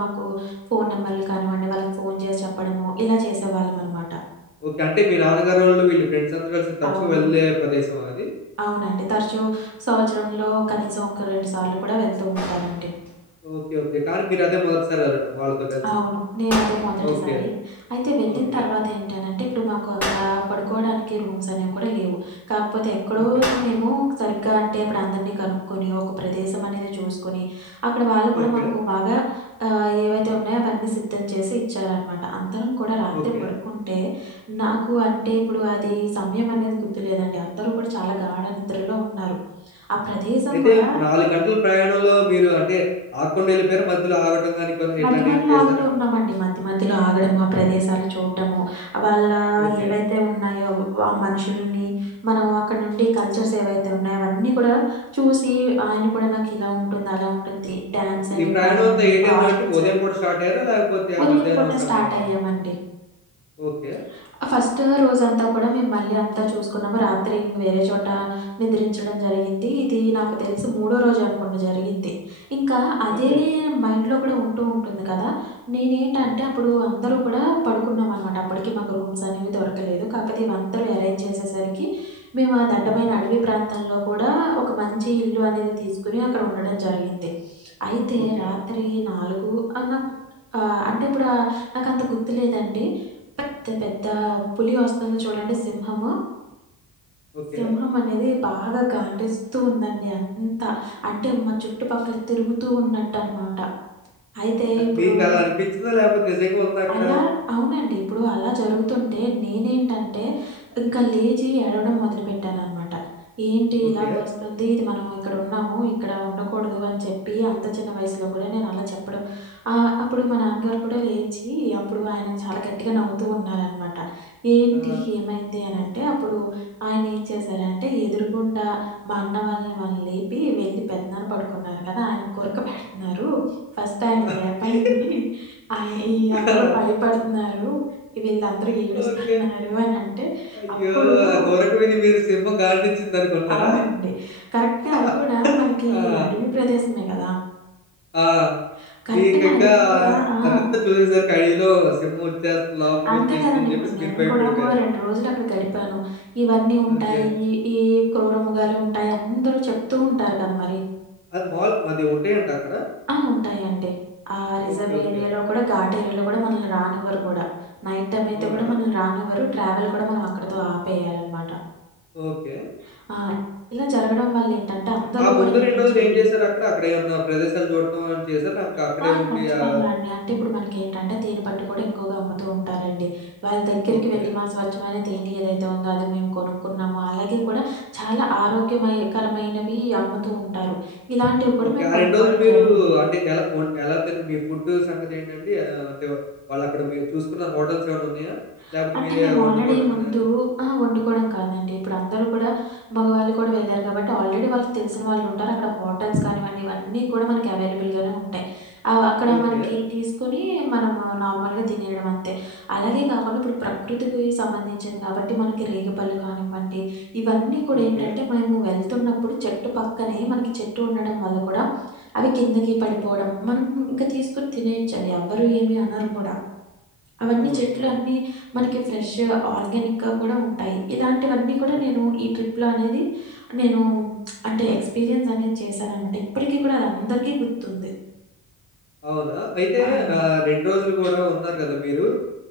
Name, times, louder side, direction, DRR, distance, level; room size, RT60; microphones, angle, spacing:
voice 1, 0.0-4.0 6.8-7.2 8.6-12.9 15.8-17.5 17.9-39.3 39.9-41.0 45.0-59.9 61.2-62.7 64.1-87.3 87.8-90.0 90.5-93.0 93.6-96.2 97.6-103.6 104.3-105.4 106.9-112.9 113.4-128.8 129.0-133.4 133.8-137.8 138.2-141.5 143.5-147.4 149.0-150.7 153.1-160.8 163.1-163.9 164.3-167.4 167.8-171.5 172.8-173.3 173.7-176.2 179.0-179.2 179.6-192.8 198.6-221.7 222.1-226.3 227.2-237.4 237.6-237.9 239.8-240.1 241.0-241.1, right 1 dB, 35° right, -1 dB, 0.9 m, -23 dB
voice 2, 4.6-8.3 13.4-15.8 17.0-17.4 18.3-18.7 23.2-23.4 28.3-28.7 33.1-33.5 40.5-42.8 43.1-45.8 49.6-50.0 58.3-62.2 63.6-64.0 73.1-73.4 82.8-83.2 88.2-88.5 97.3-97.7 105.0-107.2 114.0-114.2 124.7-125.0 134.2-134.3 134.6-134.9 136.3-136.7 138.9-139.4 140.6-143.8 145.0-145.1 145.4-145.5 145.9-146.3 148.1-148.6 149.1-154.7 156.9-157.3 161.3-162.8 164.6-165.2 168.3-168.8 172.1-172.7 175.2-179.8 183.9-184.3 191.6-196.2 196.5-198.4 198.7-200.1 209.3-209.7 217.7-218.1 227.4-227.8 239.0-242.1, left 2 dB, 25° left, -2 dB, 0.6 m, -21 dB
sound 1, 12.3-13.2 16.5-17.3 20.0-20.7 23.4-24.1, left 1 dB, 5° left, 1.1 m, -29 dB
3.7 x 2.1 x 4.0 m, 0.94 s
cardioid pair, 100°, 41 cm